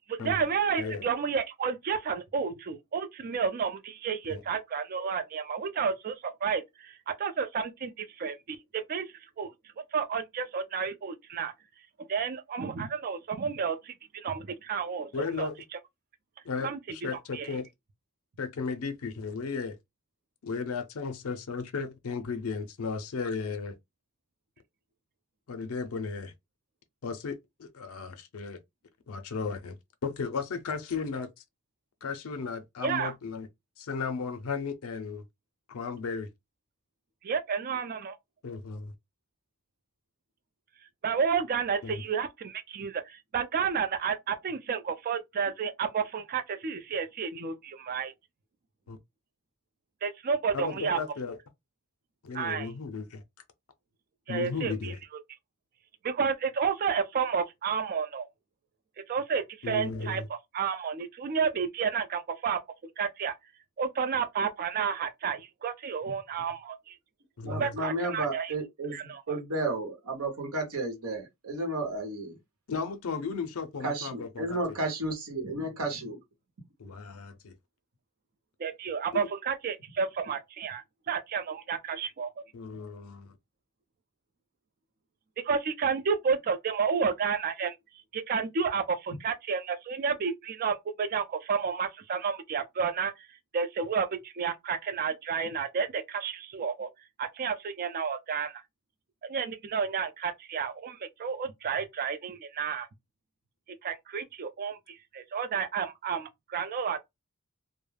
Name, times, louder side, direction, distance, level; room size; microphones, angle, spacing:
voice 1, 0.1-9.5 9.9-11.5 12.0-15.1 15.4-15.5 16.6-16.8 17.3-17.5 32.8-33.1 37.2-38.2 41.0-48.1 50.0-51.0 52.3-52.7 54.3-54.9 56.0-58.3 59.1-62.6 63.0-63.3 63.8-67.0 67.5-68.5 68.9-69.4 78.6-82.3 85.4-87.8 88.1-93.1 93.5-96.9 97.2-98.6 99.2-102.9 103.8-107.0, right 6 dB, 40° right, 0.4 m, -31 dB
voice 2, 15.1-15.5 16.4-17.7 18.4-19.8 20.4-23.8 25.5-26.3 27.0-28.6 29.1-29.7 30.0-31.3 32.0-33.5 33.8-35.2 35.7-36.3 38.4-38.9 41.8-42.0 48.9-49.0 50.5-51.4 52.2-53.2 54.3-55.0 59.6-60.3 67.4-67.7 72.7-74.8 76.8-77.6 79.1-79.3 82.5-83.3, left 5 dB, 70° left, 0.5 m, -35 dB
voice 3, 67.4-72.4 73.8-76.2, right 2 dB, 85° right, 0.9 m, -33 dB
2.2 x 2.0 x 3.2 m
head